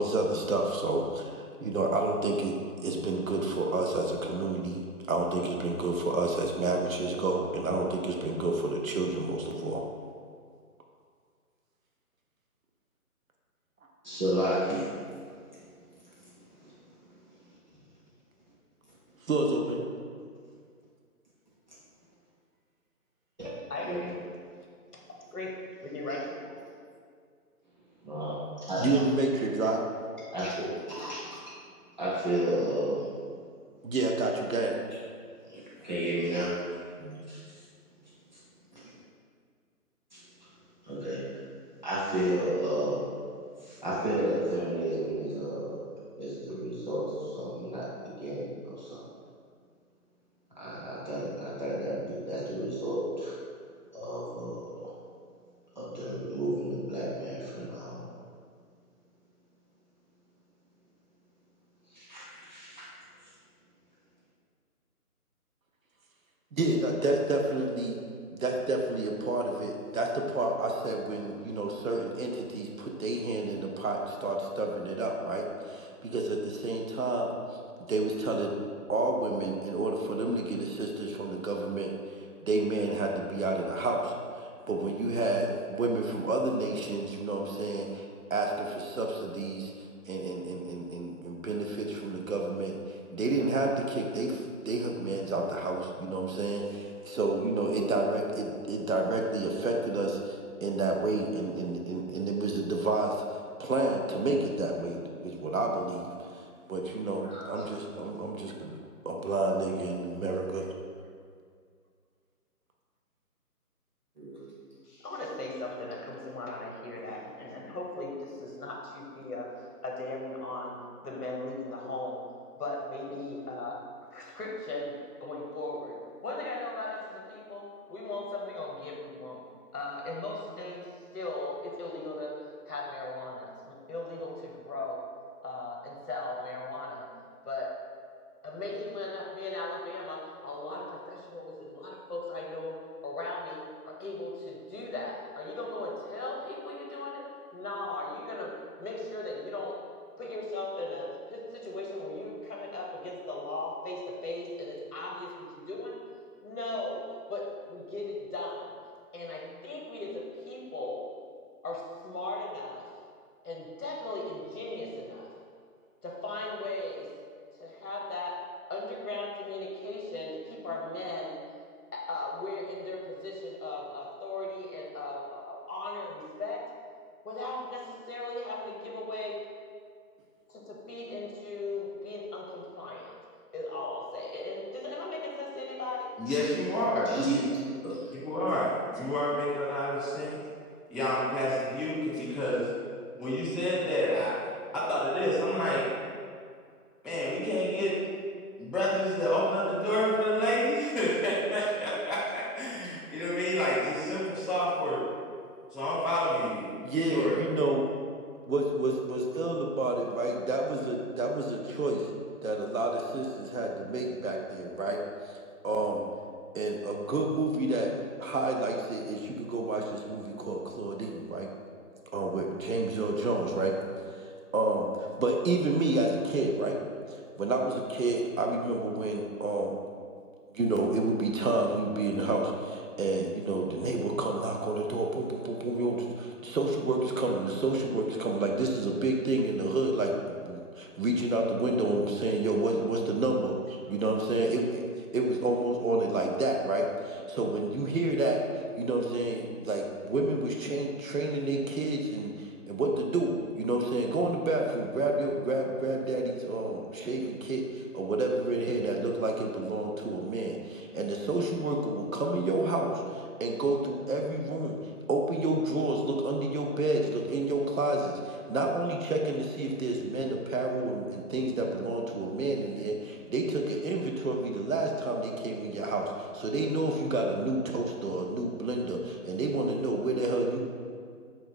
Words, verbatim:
other stuff. So, you know, I don't think it, it's been good for us as a community. I don't think it's been good for us as marriages go, and I don't think it's been good for the children most of all. Salaki. Floor's open. I agree. Great. Bring it right. Uh, you in the Matrix, right? I feel. I feel. Uh, yeah, I got you. Got it. Can you hear me now? Okay. I feel. Uh, I feel that feminism is uh is the result of something, not the beginning of something. I, I think I think that that's the result of uh, of them removing the black man from the home. Yeah, that, that's definitely that's definitely a part of it. That's the part I said when, you know, certain entities put their hand in the pot and start stirring it up, right? Because at the same time, they was telling all women, in order for them to get assistance from the government, they men had to be out of the house. But when you had women from other nations, you know what I'm saying, asking for subsidies and, and, and, and, and benefits from the government, they didn't have to kick they they men out the house, you know what I'm saying? So, you know, it direct it, it directly affected us in that way, and, and, and, and it was a devised plan to make it that way, is what I believe. But you know, I'm just I'm, I'm just a blind nigga in America. I want to say something that comes to mind when I hear that, and, and hopefully this is not to be a, a damning on the men leaving the home, but maybe uh, a prescription going forward. One thing I know about us as a people, we want something, we're going to get what we want. Uh, in most states, still, it's illegal to have marijuana. It's illegal to grow uh, and sell marijuana. But amazingly enough, me in Alabama, a lot of professionals and a lot of folks I know around me are able to do that. Are you going to go and tell people you're doing it? No. Are you going to make sure that you don't put yourself in a situation where you're coming up against the law face to face and it's obvious what you're doing? No, but we get it done. And I think we as a people are smart enough and definitely ingenious enough to find ways to have that underground communication to keep our men uh, where in their position of authority and of, of honor and respect without necessarily having to give away to, to feed into being uncompliant is all I'll say. And is, am I making sense to anybody? Yes, you are. You are. You are making a lot of sense. Yeah, I'm passing you because when you said that, I, I thought of this. I'm like, man, we can't get brothers to open up the door for the ladies. You know what I mean? Like, just simple software. So I'm following you. Yeah, sure. You know. What's, what's, what's ill about it, right? That was a that was a choice that a lot of sisters had to make back then, right? Um, and a good movie that highlights it is you could go watch this movie called Claudine, right? Um, with James Earl Jones, right? Um, but even me as a kid, right? When I was a kid, I remember when um, you know, it would be time we'd be in the house. And, you know, the neighbor would come knock on the door, boom, boom, boom, boom, yo, the social worker's coming, the social worker's coming. Like, this is a big thing in the hood, like, reaching out the window and saying, yo, what, what's the number? You know what I'm saying? It, it was almost on it like that, right? So when you hear that, you know what I'm saying, like, women was tra- training their kids and, and what to do, you know what I'm saying? Go in the bathroom, grab your, grab, grab daddy's um, shaving kit or whatever in here that looked like it belonged to a man. And the social worker will come in your house and go through every room, open your drawers, look under your beds, look in your closets, not only checking to see if there's men apparel and, and things that belong to a man in there, they took an inventory the last time they came in your house. So they know if you got a new toaster or a new blender, and they want to know where the hell you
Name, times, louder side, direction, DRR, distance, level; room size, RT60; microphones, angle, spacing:
voice 1, 0.0-9.8 19.2-19.8 28.7-29.8 33.8-34.8 66.5-68.0 68.3-77.3 77.9-78.5 78.9-103.2 103.6-108.8 109.0-110.7 206.8-207.9 208.5-212.1 212.4-215.4 215.6-216.1 216.5-217.9 218.2-221.5 222.1-226.8 227.1-229.7 230.5-244.8 245.1-248.4 248.8-264.8 265.1-280.6, right 2 dB, 65° right, 2 dB, 0.5 m, -30 dB
voice 2, 14.0-14.9 16.2-16.3 16.6-16.7 17.3-17.4 23.4-23.5 23.8-24.0 28.0-28.4 28.7-29.0 30.3-31.4 32.0-33.0 35.5-36.5 37.0-37.6 38.3-38.4 38.7-39.0 40.1-40.2 40.8-41.4 41.8-43.0 43.6-45.8 46.2-49.0 50.6-53.3 53.9-54.9 55.7-58.1 61.9-62.9 107.3-107.6 114.2-114.4 187.0-187.4 187.8-188.1, right 1 dB, 30° right, -9 dB, 0.7 m, -32 dB
voice 3, 23.7-24.2 25.3-25.5 25.8-26.5 114.8-119.5 119.8-122.2 122.6-123.8 124.1-129.4 129.7-135.1 135.4-137.1 137.4-137.8 138.4-147.2 147.5-149.8 150.2-156.0 156.4-158.8 159.1-161.1 161.6-162.9 163.4-165.4 166.0-167.1 167.5-171.4 171.9-176.7 177.2-179.4 180.5-183.1 183.5-186.1, left 2 dB, 75° left, -1 dB, 0.9 m, -38 dB
voice 4, 186.2-187.2 188.1-190.4 190.9-192.7 193.2-194.3 194.7-195.9 197.0-198.0 198.6-205.0 205.7-206.7 207.1-207.4, equal, ahead, -9 dB, 0.3 m, -29 dB
3.1 x 2.4 x 3.7 m, 2.1 s
figure-of-eight pair, 155°, 46 cm